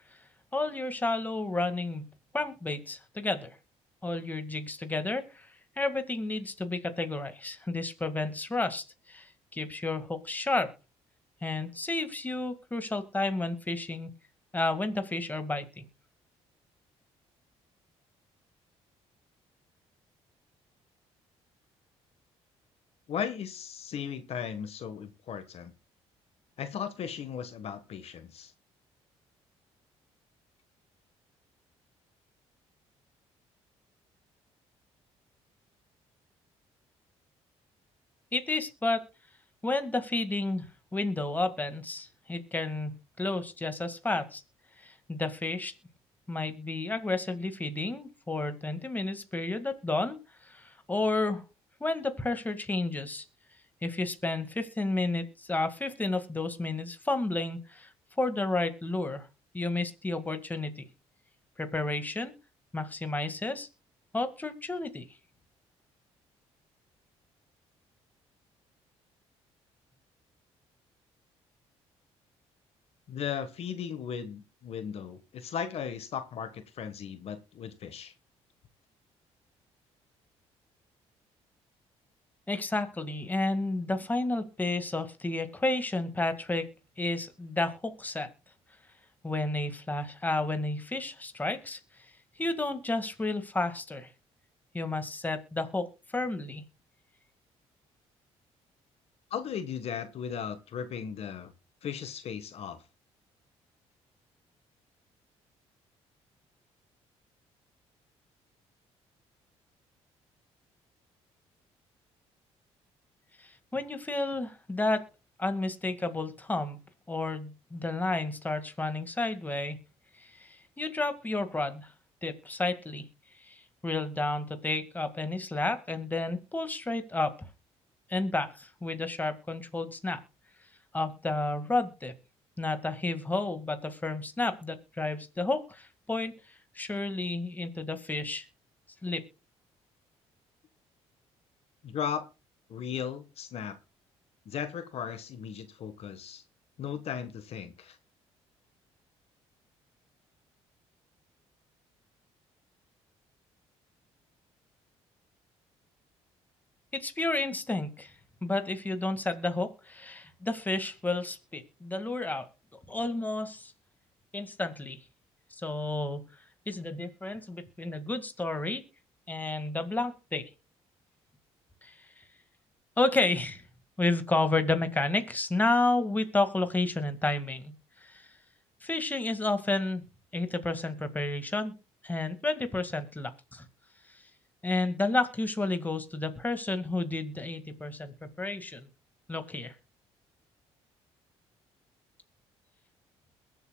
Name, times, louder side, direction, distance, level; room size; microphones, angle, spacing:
voice 1, 0.5-2.0 2.3-3.5 4.0-10.7 11.4-14.1 14.5-15.9 38.3-39.1 39.6-40.7 40.9-44.4 44.8-45.7 46.3-51.4 51.8-53.2 53.8-57.9 58.2-59.3 59.5-60.9 61.6-62.3 62.7-63.7 64.1-65.0 82.5-86.7 87.0-88.3 89.2-92.1 92.4-94.1 94.7-96.6 113.4-115.1 115.4-116.8 117.1-119.8 120.1-121.9 122.2-123.1 123.4-127.5 128.1-130.2 130.9-132.1 132.6-138.5 139.0-139.2 156.9-158.1 158.4-162.5 162.9-163.7 164.3-165.0 165.5-166.2 166.7-168.8 169.3-170.5 171.8-172.1 173.0-173.6 174.0-177.7 178.0-178.3 178.8-180.0 180.3-181.7 182.0-183.7 184.1-184.2 184.6-188.9 189.3-189.7, left 2 dB, 15° left, 1.9 m, -31 dB
voice 2, 23.1-25.7 26.6-28.5 73.1-78.1 99.3-101.5 101.8-102.8 141.8-142.2 142.7-143.8 144.4-146.4 146.8-148.0, left 8 dB, 60° left, 1.4 m, -36 dB
21.5 x 8.2 x 2.3 m
cardioid pair, 100°, 12 cm